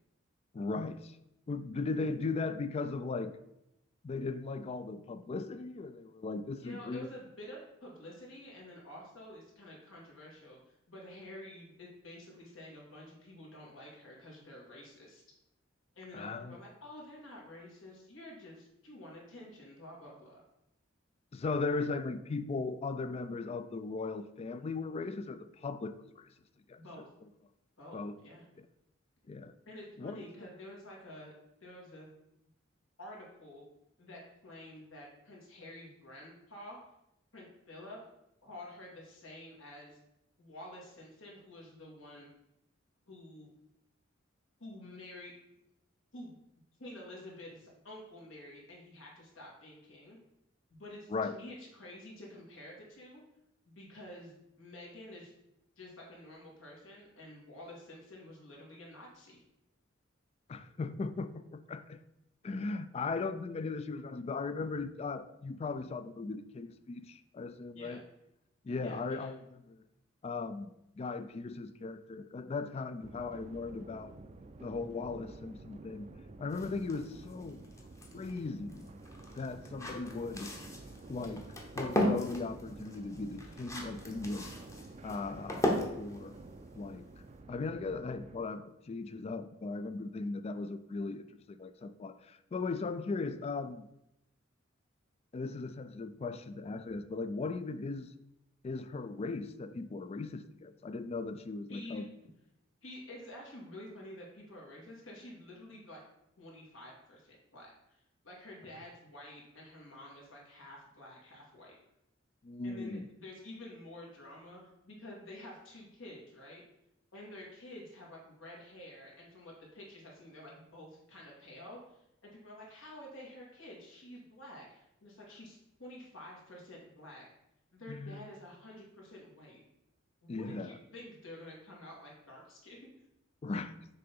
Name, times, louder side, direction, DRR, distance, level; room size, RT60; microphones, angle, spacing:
voice 1, 0.5-1.2 1.5-3.3 4.0-7.1 16.1-16.6 21.3-26.3 26.7-26.8 27.9-28.2 28.6-28.7 29.3-29.5 30.0-30.2 51.1-51.3 60.5-62.0 62.4-68.0 68.6-69.8 70.2-70.7 71.0-74.1 74.6-76.1 76.4-77.7 78.1-78.9 79.3-80.5 81.1-81.5 81.7-84.5 85.0-85.7 86.0-86.3 86.7-87.1 87.5-93.9 95.3-98.1 98.6-102.1 112.4-113.1 127.9-128.2 130.3-130.7 133.4-133.7, left 3 dB, 30° left, 12 dB, 0.3 m, -38 dB
voice 2, 6.6-15.2 15.9-20.4 26.8-27.1 27.8-28.4 29.7-31.3 31.6-32.1 33.0-33.6 34.0-36.8 37.3-38.0 38.4-40.0 40.4-42.3 43.1-43.5 44.6-45.3 46.1-46.4 46.8-50.2 50.7-53.2 53.7-55.3 55.8-59.4 67.7-68.0 68.8-69.3 101.7-102.1 102.8-106.0 106.4-111.8 112.6-116.6 117.1-127.3 127.7-129.6 130.2-132.8, left 1 dB, 80° left, -3 dB, 2.0 m, -49 dB
sound 1, 73.0-88.4, right 2 dB, 35° right, 0.4 m, -50 dB
sound 2, 76.5-87.4, left 1 dB, 15° left, 0.8 m, -37 dB
6.8 x 2.9 x 5.3 m, 0.85 s
head